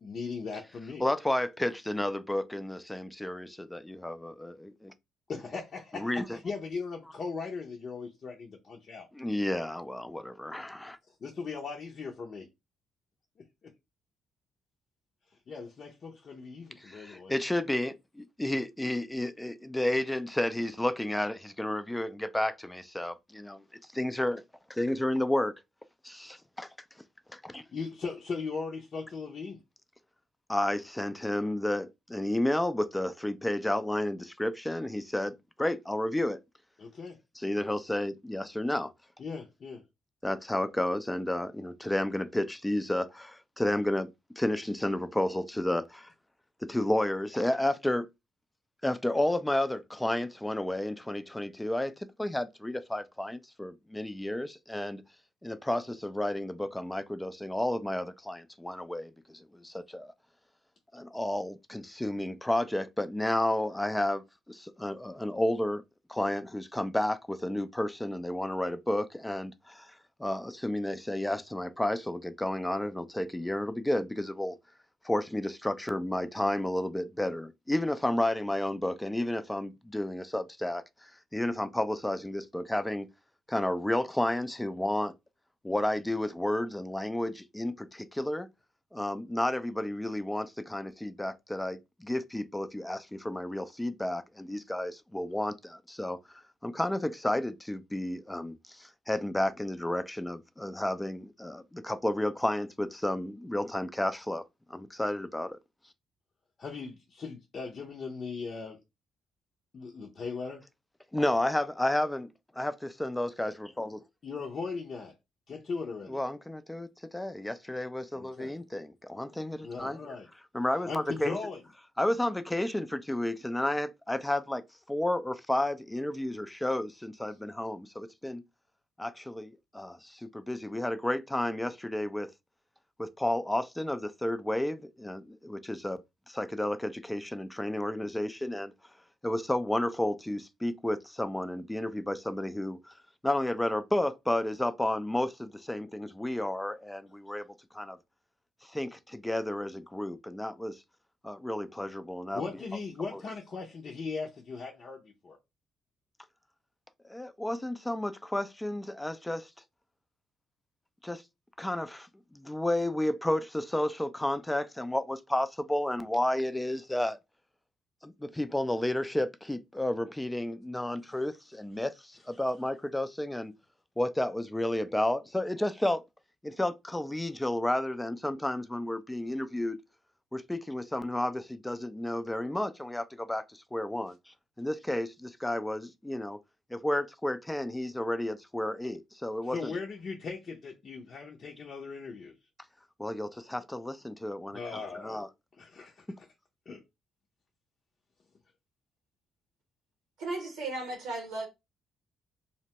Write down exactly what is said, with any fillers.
needing that from me. Well, that's why I pitched another book in the same series so that you have a, a, a reason. Yeah, but you don't have a co-writer that you're always threatening to punch out. Yeah, well, whatever. This will be a lot easier for me. Yeah, this next book's going to be easy compared to the It should be. He, he, he, the agent said he's looking at it. He's going to review it and get back to me. So, you know, it's things are things are in the work. You so so you already spoke to Levine? I sent him the an email with the three-page outline and description. He said, "Great, I'll review it." Okay. So either he'll say yes or no. Yeah, yeah. That's how it goes. And uh, you know, today I'm going to pitch these. Uh, today I'm going to finish and send a proposal to the the two lawyers. After after all of my other clients went away in twenty twenty-two, I typically had three to five clients for many years, and in the process of writing the book on microdosing, all of my other clients went away because it was such a an all-consuming project. But now I have a, a, an older client who's come back with a new person, and they want to write a book. And uh, assuming they say yes to my price, we'll get going on it. It'll take a year. It'll be good because it will force me to structure my time a little bit better. Even if I'm writing my own book, and even if I'm doing a Substack, even if I'm publicizing this book, having kind of real clients who want what I do with words and language in particular. Um, not everybody really wants the kind of feedback that I give people if you ask me for my real feedback, and these guys will want that. So I'm kind of excited to be um, heading back in the direction of, of having uh, a couple of real clients with some real-time cash flow. I'm excited about it. Have you uh, given them the, uh, the the pay letter? No, I have. I haven't. I have to send those guys proposals. You're avoiding that. Get to it already. Well, I'm going to do it today. Yesterday was the Levine thing. One thing at a time. Right. Remember, I was I'm on vacation. Controlling. I was on vacation for two weeks, and then I have, I've had like four or five interviews or shows since I've been home. So it's been actually uh, super busy. We had a great time yesterday with with Paul Austin of the Third Wave, uh, which is a psychedelic education and training organization, and it was so wonderful to speak with someone and be interviewed by somebody who not only had read our book, but is up on most of the same things we are, and we were able to kind of think together as a group, and that was uh, really pleasurable. And that what did he? What kind of question did he ask that you hadn't heard before? It wasn't so much questions as just, just kind of the way we approach the social context and what was possible, and why it is that the people in the leadership keep uh, repeating non-truths and myths about microdosing and what that was really about. So it just felt, it felt collegial rather than sometimes when we're being interviewed, we're speaking with someone who obviously doesn't know very much and we have to go back to square one. In this case, this guy was, you know, if we're at square ten, he's already at square eight. So it wasn't. So where did you take it that you haven't taken other interviews? Well, you'll just have to listen to it when it uh, comes out. Can I just say how much I love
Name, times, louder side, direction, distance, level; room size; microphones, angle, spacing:
voice 1, 0.0-1.0 5.3-9.1 11.1-12.5 15.5-17.4 27.7-29.6 36.8-37.2 39.2-39.8 106.6-108.8 109.7-110.6 114.2-115.1 115.5-116.2 118.1-118.5 119.6-120.3 120.8-121.6 152.3-155.4 189.4-192.3 194.5-195.2 195.6-196.1 196.7-196.8, left 4 dB, 55° left, 0.6 m, -38 dB
voice 2, 1.0-4.9 5.9-6.4 9.1-11.0 16.8-23.6 23.9-24.4 24.7-25.5 26.0-26.7 27.3-27.6 30.5-36.4 37.4-38.9 40.2-46.1 46.6-48.1 48.8-55.0 55.4-60.1 60.9-65.8 66.1-69.9 70.2-74.6 75.0-83.1 83.5-85.1 85.6-88.5 88.9-96.2 96.6-104.4 104.7-105.6 111.1-114.0 116.1-120.0 120.5-121.4 122.0-124.6 124.9-128.4 129.0-132.3 133.0-138.7 139.2-142.9 143.2-147.4 147.7-148.0 148.7-150.8 151.2-152.5 153.1-153.2 157.1-159.5 161.0-161.2 161.6-162.1 162.3-167.2 168.0-173.5 174.0-176.0 176.4-179.8 180.3-186.4 186.7-189.8 193.0-195.3, left 1 dB, 10° left, 0.4 m, -32 dB
voice 3, 200.2-201.5, right 2 dB, 85° right, 1.0 m, -35 dB
2.8 x 2.1 x 2.8 m
supercardioid pair, 55°, 0 cm